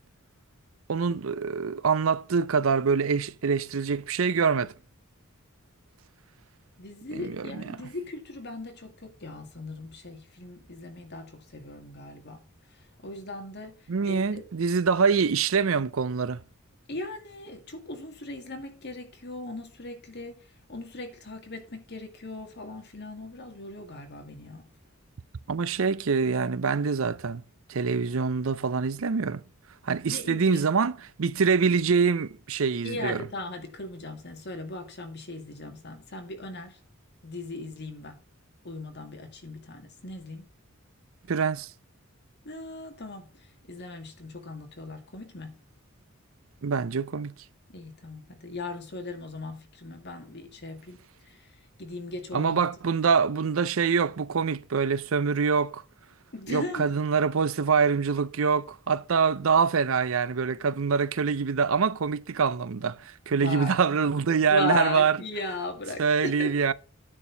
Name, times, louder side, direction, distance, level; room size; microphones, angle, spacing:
voice 1, 0.9-4.7 7.1-7.5 13.9-16.4 25.5-27.4 27.7-29.4 29.8-33.2 41.3-41.7 46.6-47.3 52.3-55.8 56.5-65.1 66.0-66.7, right 5 dB, 75° right, 0.6 m, -25 dB
voice 2, 6.8-14.4 16.9-24.7 30.1-30.6 32.8-36.8 37.2-38.2 38.6-40.4 42.4-45.6 47.7-52.7 56.3-56.9 63.4-63.8 64.4-66.6, left 2 dB, 55° left, 2.1 m, -38 dB
9.7 x 4.6 x 6.9 m
head